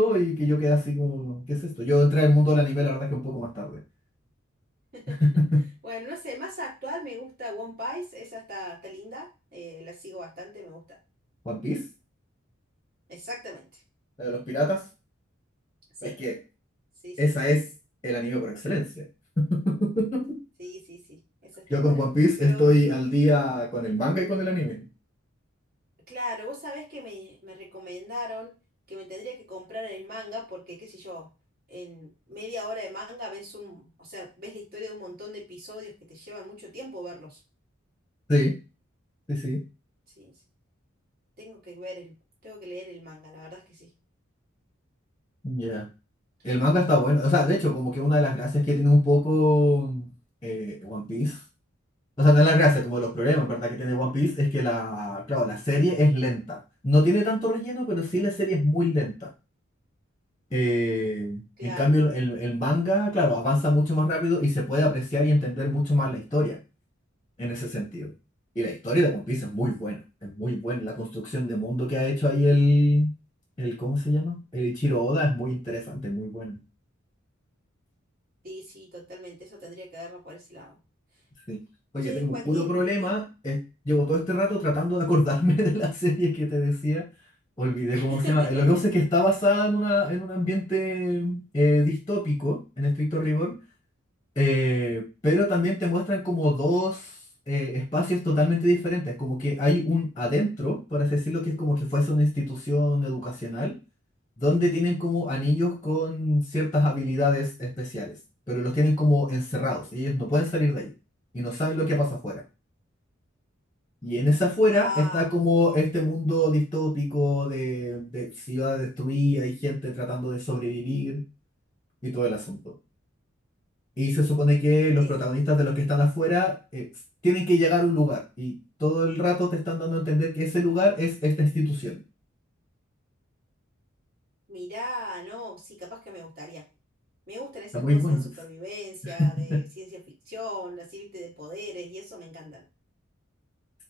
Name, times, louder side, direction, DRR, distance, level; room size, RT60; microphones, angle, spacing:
voice 1, 0.0-3.8 5.1-5.6 11.5-11.8 14.2-14.8 16.0-16.4 17.2-17.6 18.0-19.0 19.4-20.4 21.7-24.9 38.3-38.6 39.3-39.6 45.4-45.9 46.4-50.1 50.4-51.4 52.2-59.3 60.5-66.6 67.4-68.1 68.6-73.1 73.6-76.6 81.5-81.6 81.9-87.1 87.6-93.5 94.4-97.1 97.5-103.7 104.4-108.1 108.5-110.9 111.3-112.4 114.0-121.2 122.0-122.6 124.0-126.9 127.2-128.5 128.8-132.0 137.7-138.3 139.0-139.6, left 1 dB, 20° left, -1 dB, 0.8 m, -24 dB
voice 2, 4.9-5.3 5.8-11.0 13.1-13.8 16.0-16.1 17.0-17.2 20.6-22.0 22.4-22.7 26.1-28.5 28.9-31.3 31.7-37.4 40.2-40.3 41.4-42.1 42.4-43.9 61.6-61.9 78.4-80.8 82.0-82.7 83.0-83.1 87.9-88.9 114.6-115.3 125.0-125.3 134.5-136.6 137.3-142.6, left 1 dB, 45° right, -3 dB, 1.5 m, -38 dB
4.4 x 2.1 x 2.7 m, 0.29 s
head